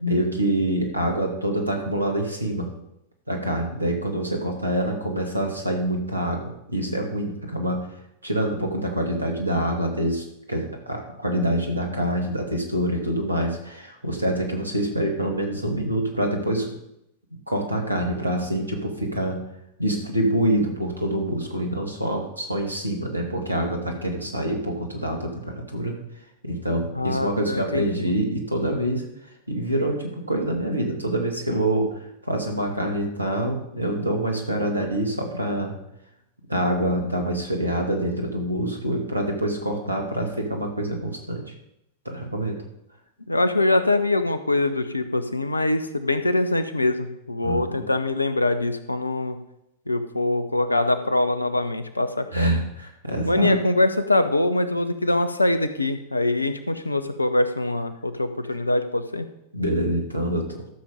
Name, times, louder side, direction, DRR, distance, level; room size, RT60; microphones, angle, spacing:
voice 1, 0.0-2.7 3.3-7.9 8.2-16.8 17.3-19.4 19.8-26.0 26.4-29.1 29.5-35.8 36.5-41.5 42.1-42.6 47.4-47.9 52.3-53.5 59.5-60.6, right 1 dB, 85° right, 3 dB, 2.0 m, -26 dB
voice 2, 27.0-28.1 43.3-49.4 49.9-52.5 53.2-59.3, left 2 dB, 80° left, 10 dB, 0.9 m, -23 dB
13.0 x 6.9 x 5.0 m, 0.81 s
figure-of-eight pair, 90°, 0 cm